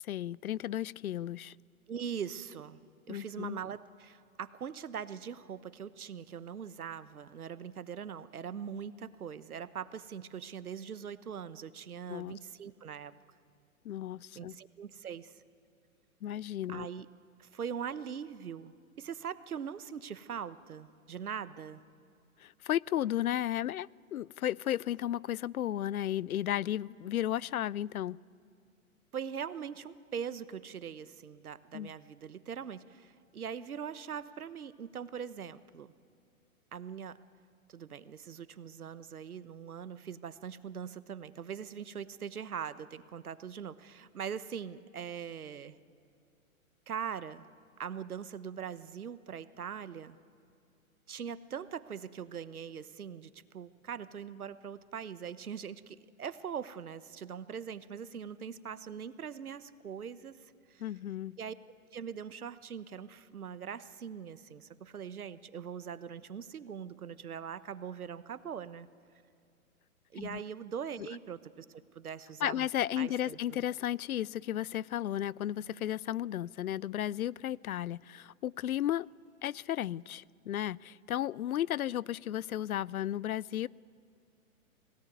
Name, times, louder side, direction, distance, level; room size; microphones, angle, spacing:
voice 1, 0.0-1.5 3.1-3.6 12.1-12.4 13.8-14.5 16.2-16.9 22.4-28.2 31.7-31.9 60.8-61.4 70.2-70.4 71.0-71.1 72.4-79.1 79.4-83.7, left 12 dB, 80° left, 0.6 m, -34 dB
voice 2, 1.9-2.8 3.1-13.1 14.4-15.4 16.7-17.1 17.4-21.8 29.1-35.9 36.7-37.2 37.7-45.8 46.9-47.5 47.8-50.2 51.1-60.8 61.4-61.6 61.9-68.9 70.1-72.6 73.0-73.7, right 7 dB, 85° right, 1.2 m, -42 dB
28.0 x 17.5 x 9.4 m
hypercardioid pair, 130°, 43 cm